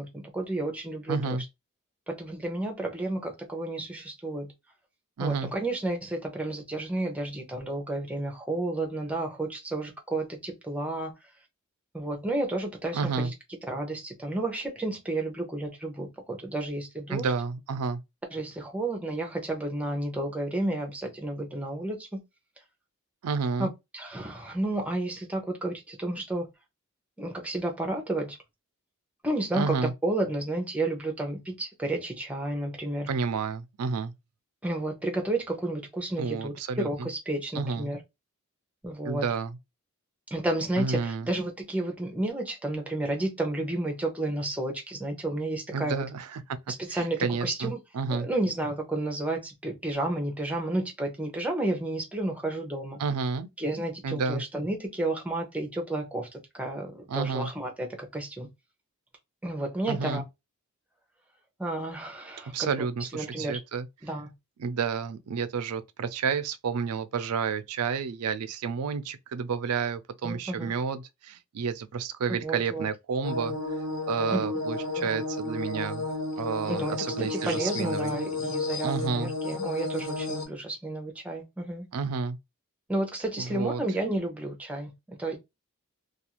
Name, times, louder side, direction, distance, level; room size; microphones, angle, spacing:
voice 1, 0.0-1.4 2.1-4.5 5.2-11.3 11.9-13.3 13.7-17.3 18.3-22.2 23.6-23.7 23.9-26.5 27.2-28.4 29.2-33.1 34.6-36.5 36.8-38.0 38.8-39.3 40.3-46.1 46.7-47.8 48.1-53.0 53.6-58.5 59.4-60.2 61.6-62.7 63.1-63.6 64.0-64.3 70.2-70.7 72.3-72.9 74.3-74.4 75.0-75.1 76.7-81.9 82.9-85.4, right 2 dB, 5° right, 0.6 m, -31 dB
voice 2, 1.1-1.4 5.2-5.5 12.9-13.3 17.1-18.0 23.2-23.7 29.5-29.9 33.1-34.1 36.2-37.1 37.5-37.9 39.0-39.6 40.8-41.3 45.7-46.4 46.9-48.3 53.0-53.5 54.0-54.4 57.1-57.5 59.9-60.2 62.5-63.9 64.6-73.6 74.1-76.1 76.4-78.1 78.8-79.3 81.9-82.4 83.5-83.8, right 5 dB, 90° right, 0.4 m, -30 dB
sound 1, 73.2-80.5, left 2 dB, 60° left, 0.8 m, -32 dB
2.4 x 2.3 x 2.9 m
head